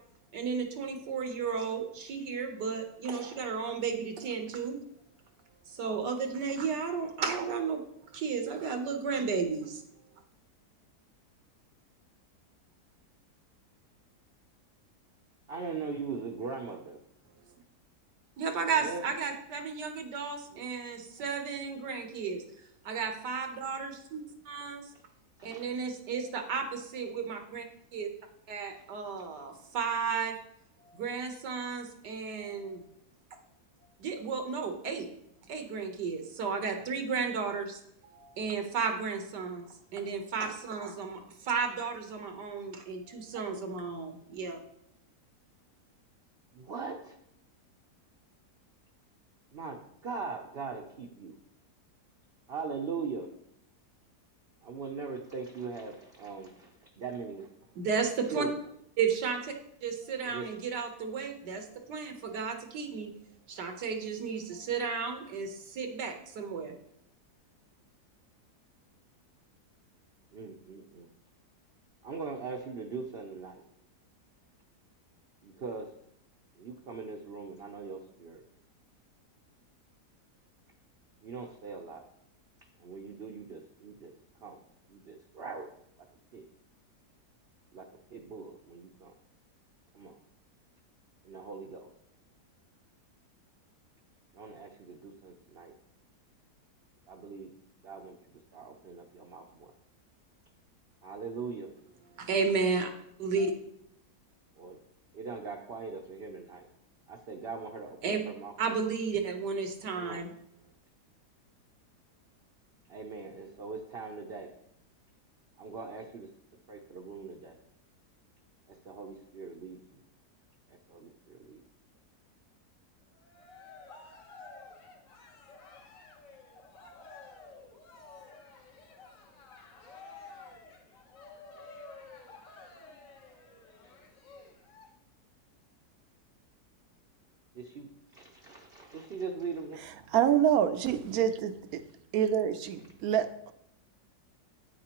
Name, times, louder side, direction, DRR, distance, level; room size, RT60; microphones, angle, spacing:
voice 1, 0.3-4.8 5.7-7.8 8.1-9.8 18.4-22.4 22.8-24.9 25.4-27.7 27.9-28.1 28.5-30.4 30.8-32.8 34.0-35.1 35.5-39.7 39.9-44.6 57.7-58.5 59.0-59.5 59.8-63.1 63.5-66.7 102.2-102.9 103.2-103.5 108.0-108.2 108.6-110.3, right 5 dB, 90° right, 5 dB, 1.7 m, -33 dB
voice 2, 15.5-17.0 18.8-19.1 20.5-20.6 25.4-25.7 46.5-47.2 49.5-51.4 52.5-53.3 54.6-57.5 58.3-58.5 60.2-60.6 70.3-71.1 72.0-73.6 75.4-75.9 76.6-78.4 81.2-82.0 82.8-84.1 84.4-84.6 84.9-85.7 86.0-86.1 86.3-86.5 87.7-89.1 89.9-90.2 91.2-91.9 94.3-95.7 97.1-97.5 97.8-98.2 98.5-99.7 101.0-101.7 104.6-104.8 105.1-106.7 107.1-108.7 110.0-110.3 112.9-114.5 115.6-116.3 116.7-117.6 118.7-119.8 120.9-121.6 137.5-139.8, right 5 dB, 55° right, 3 dB, 0.7 m, -41 dB
Cheering, 123.1-134.9, left 3 dB, 55° left, 1.4 m, -52 dB
voice 3, 140.1-141.8 142.1-143.5, right 9 dB, 70° right, 12 dB, 1.0 m, -27 dB
9.3 x 9.0 x 3.0 m, 0.74 s
omnidirectional pair, 1.8 m